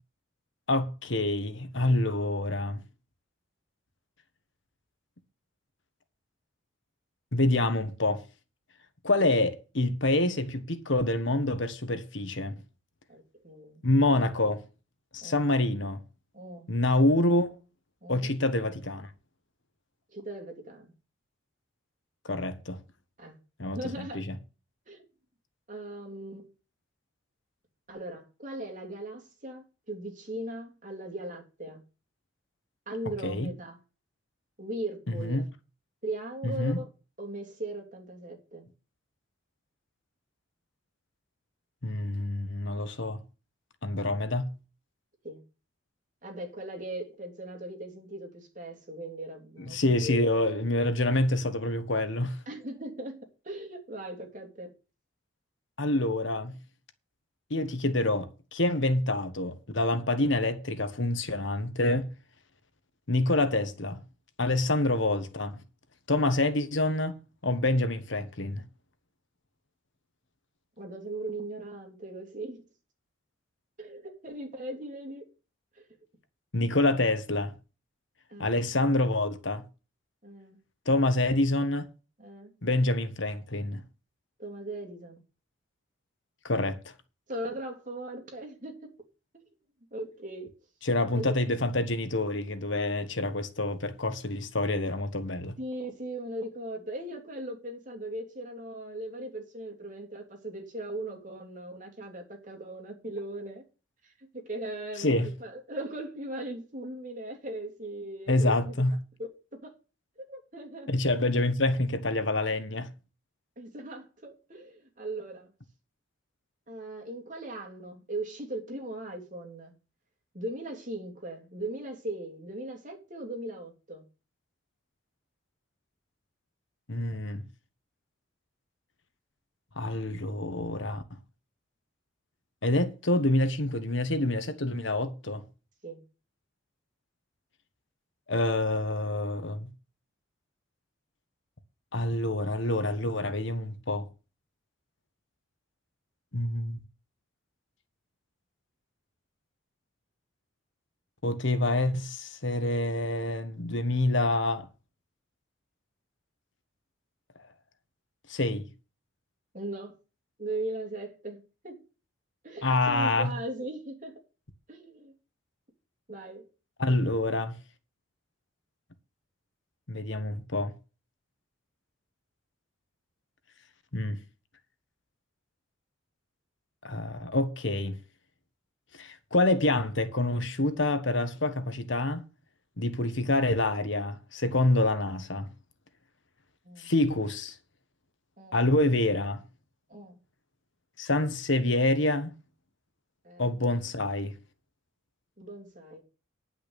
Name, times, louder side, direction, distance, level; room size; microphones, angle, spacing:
voice 1, 0.7-2.8 7.3-8.2 9.0-12.5 13.8-14.6 15.1-16.0 16.7-17.5 18.1-19.1 22.2-22.8 23.6-24.4 33.2-33.5 35.1-35.4 36.4-36.8 41.8-43.2 43.8-44.5 49.7-52.4 55.8-56.6 57.5-62.1 63.1-64.0 64.4-65.6 66.1-67.2 67.4-68.6 76.5-77.5 78.4-79.6 80.8-81.9 82.6-83.8 86.4-86.8 90.8-95.6 105.0-105.3 108.3-109.0 110.9-112.9 126.9-127.4 129.8-131.0 132.6-135.4 138.3-139.7 141.9-144.1 146.3-146.8 151.2-154.7 158.3-158.7 162.6-163.3 166.8-167.6 169.9-170.7 173.9-174.2 176.8-178.0 179.0-182.2 182.8-185.5 186.8-187.6 188.5-189.4 191.0-192.3 193.4-194.3, left 2 dB, 65° left, 1.4 m, -27 dB
voice 2, 13.1-13.8 15.2-15.4 16.3-16.7 18.0-18.3 20.1-20.9 23.2-23.4 23.7-24.2 24.9-25.0 25.7-26.4 27.9-31.8 32.9-33.8 34.6-35.5 36.0-36.9 37.2-38.7 45.2-45.4 46.2-50.3 52.5-54.7 70.8-72.7 73.8-75.2 78.3-78.6 80.2-80.6 82.2-82.5 84.4-85.2 87.3-88.9 89.3-89.4 89.9-90.5 91.1-91.4 95.6-103.6 104.0-108.7 109.5-109.7 110.2-110.9 113.6-115.5 116.7-119.7 120.3-124.0 135.8-136.0 159.5-159.9 160.4-161.8 162.4-164.2 164.7-165.1 166.1-166.4 167.0-167.4 186.6-186.9 188.4-188.6 189.9-190.2 193.2-193.6 195.4-196.0, right 1 dB, 40° right, 3.2 m, -39 dB
10.5 x 6.0 x 8.2 m
head